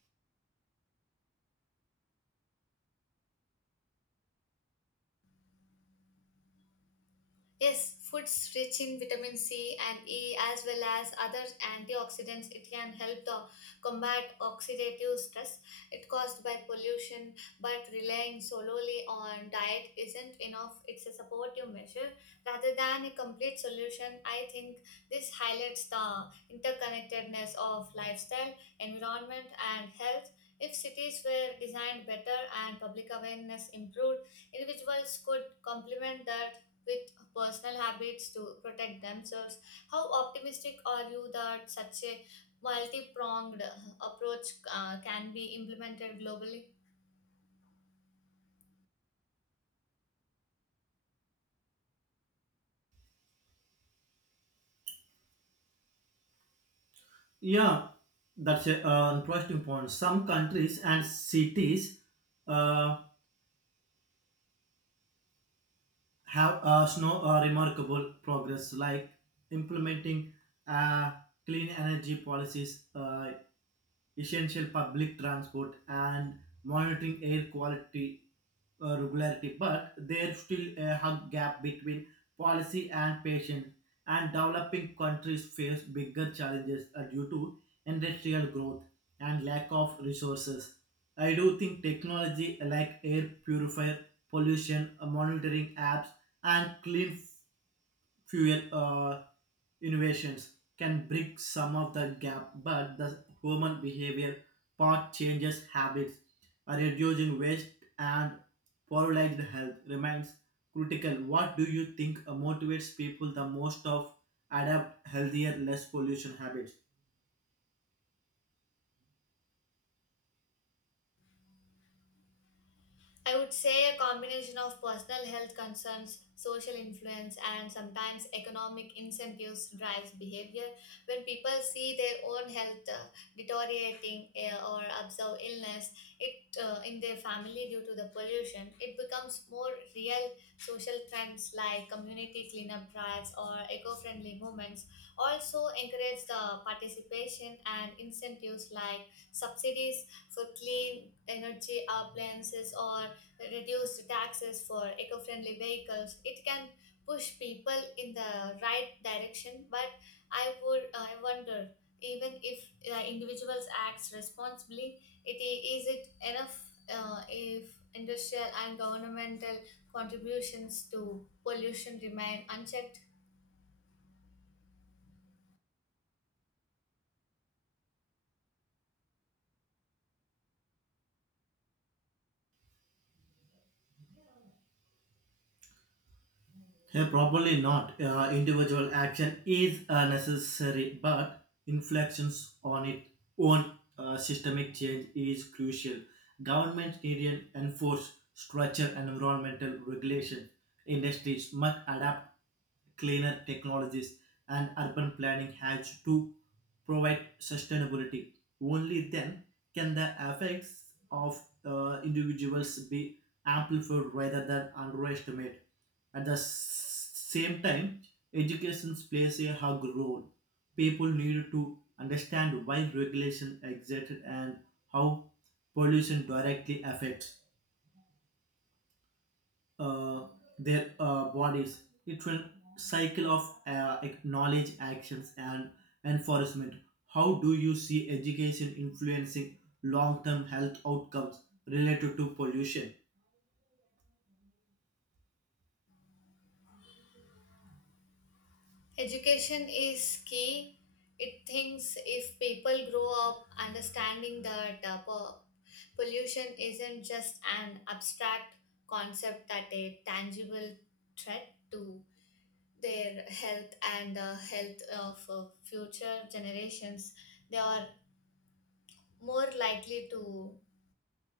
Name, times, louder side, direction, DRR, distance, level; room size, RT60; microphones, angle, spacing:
voice 1, 7.6-30.2 30.6-36.5 36.9-37.0 37.4-46.6 123.2-156.7 157.1-161.7 162.0-164.9 165.2-166.6 166.9-167.7 167.9-172.9 246.8-247.0 249.0-250.7 251.2-255.3 255.7-258.4 258.9-260.7 261.2-261.4 261.7-262.0 262.8-267.9 269.2-270.6, left 5 dB, 70° left, 7 dB, 0.5 m, -37 dB
voice 2, 57.4-57.9 58.4-61.9 62.5-63.1 66.3-69.1 69.5-70.3 70.7-71.2 71.5-73.4 74.2-76.4 76.6-78.1 78.8-82.0 82.4-83.7 84.1-87.5 87.9-88.8 89.2-90.7 91.2-94.0 94.3-96.1 96.4-97.2 98.3-99.2 99.8-100.5 100.8-104.4 104.8-106.1 106.7-107.7 108.0-108.4 108.9-110.3 110.7-114.1 114.5-116.7 186.9-191.4 191.7-193.0 193.4-196.0 196.4-198.1 198.5-200.4 200.9-202.2 203.0-204.1 204.5-206.3 206.9-208.2 208.6-209.4 209.7-210.7 211.1-213.1 213.4-215.5 216.1-218.0 218.3-220.2 220.8-224.6 224.9-225.3 225.8-227.3 229.8-231.8 232.1-235.7 236.0-236.8 237.1-239.5 239.8-241.4 241.7-242.9, right 3 dB, 40° right, 2 dB, 0.4 m, -32 dB
3.1 x 2.1 x 3.5 m, 0.33 s
head